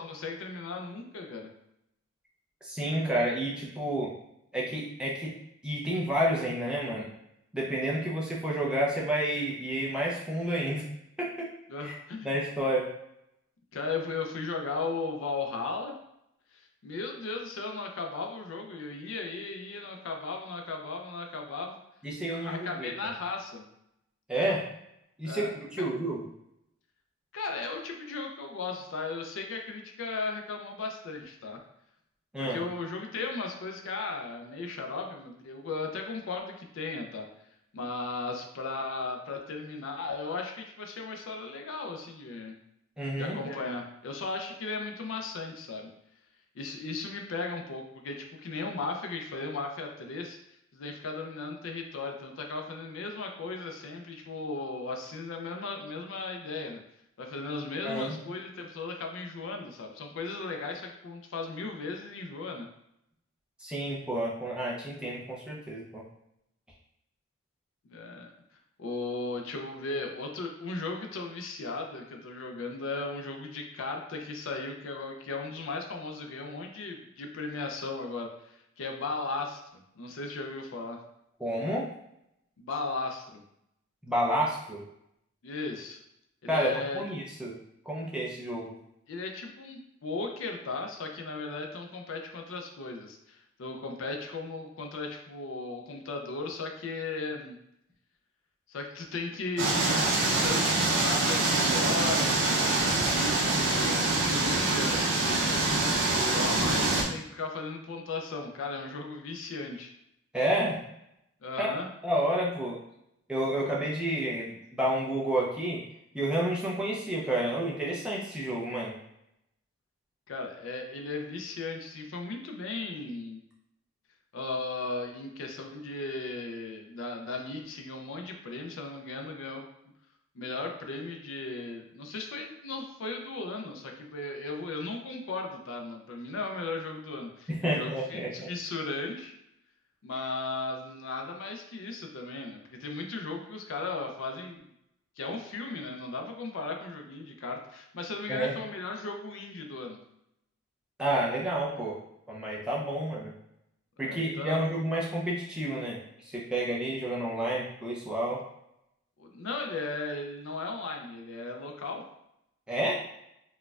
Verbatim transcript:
não consegue terminar nunca, cara. Sim, cara, e tipo, é que, é que, e tem vários ainda, né, mano? Dependendo que você for jogar, você vai ir mais fundo ainda na história. Cara, eu fui, eu fui jogar o Valhalla. Meu Deus do céu, não acabava o jogo. Eu ia, ia, ia, não acabava, não acabava, não acabava. Esse aí eu não Acabei joguei, na cara. raça. É? E você É. curtiu o jogo? Cara, é o tipo de jogo que eu gosto, tá? Eu sei que a crítica reclamou bastante, tá? Porque Ah, o jogo tem umas coisas que, ah, meio xarope, eu até concordo que tenha, tá? Mas pra, pra terminar, eu acho que, tipo assim, é uma história legal, assim, de, de uhum. acompanhar. Eu só acho que ele é muito maçante, sabe? Isso, isso me pega um pouco, porque, tipo, que nem o Mafia que eu te falei, o Mafia três, você tem que ficar dominando o território, então tu acaba fazendo a mesma coisa sempre, tipo, o Assassin's é a mesma, mesma ideia, né? Vai fazendo as mesmas Aham. coisas e a pessoa acaba enjoando, sabe? São coisas legais, só que quando tu faz mil vezes, enjoa, né? Sim, pô. com- Ah, te entendo, com certeza, pô. É. O, deixa eu ver, outro, um jogo que eu tô viciado, que eu tô jogando, é um jogo de carta que saiu, que é, que é um dos mais famosos, ganhou um monte de, de premiação agora, que é Balastro. Não sei se já ouviu falar. Como? Balastro. Balastro? Isso. Ele Cara, eu não é, conheço. Como que é esse jogo? ele é tipo um poker, tá? Só que na verdade tu não compete com outras coisas. Tu compete como contra, tipo, o computador, só que só que tu tem que dividir o computador em camadas menores e dizer, tipo, a mais tu tem que ficar fazendo pontuação. Cara, é um jogo viciante. É? Cara, Aham. da hora, pô. Eu, eu acabei de dar um Google aqui e eu realmente não conhecia, cara. Oh, interessante esse jogo, mano. Cara, é, ele é viciante, sim. Foi muito bem ah, em questão de da, da mídia, assim, ganhou um monte de prêmio, se eu não me engano, ganhou o melhor prêmio de. Não sei se foi, não foi o do ano, só que eu, eu, eu não concordo, tá? Não, pra mim não é o melhor jogo do ano. É um jogo fi- fissurante, mas nada mais que isso também, né? Porque tem muito jogo que os caras fazem. Que é um filme, né? Não dá pra comparar com um joguinho de carta. Mas se eu não me engano, ele É. foi o melhor jogo indie do ano. Ah, legal, pô. Mas tá bom, mano. Ah, Porque ele é um então. jogo mais competitivo, né? Que você pega ali jogando online com o pessoal. Não, ele, é, ele não é online, ele é local. É?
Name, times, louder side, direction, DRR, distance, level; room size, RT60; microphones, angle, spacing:
voice 1, 0.0-1.5 11.7-12.4 13.7-15.9 16.5-21.8 22.3-23.7 25.2-25.9 27.3-31.6 32.4-37.3 37.7-42.5 43.2-45.9 46.6-50.4 50.7-56.8 57.2-62.7 67.8-68.3 68.8-81.0 82.6-83.4 85.4-86.0 86.4-87.0 89.1-97.6 98.7-109.9 111.4-111.9 120.3-123.4 124.3-129.6 130.3-139.3 140.0-144.6 145.2-150.0 154.0-154.6 159.2-162.0, left 3 dB, 70° left, 3 dB, 0.4 m, -36 dB
voice 2, 2.6-4.1 4.5-5.3 5.6-7.1 7.5-10.8 11.2-11.5 11.8-11.9 12.2-12.9 22.0-22.9 24.3-24.7 25.2-26.2 32.3-32.6 43.0-43.4 57.8-58.2 63.6-66.0 81.4-81.9 84.0-84.8 86.5-87.6 87.9-88.7 110.3-110.8 111.6-111.7 112.0-112.8 113.3-115.8 116.1-119.0 137.5-138.5 148.3-148.5 151.0-152.0 152.3-153.3 154.0-158.4 162.7-162.9, right 1 dB, 5° right, -5 dB, 0.5 m, -30 dB
sound 1, 99.6-107.0, right 2 dB, 60° right, 0.6 m, -25 dB
4.1 x 2.2 x 2.3 m, 0.79 s
head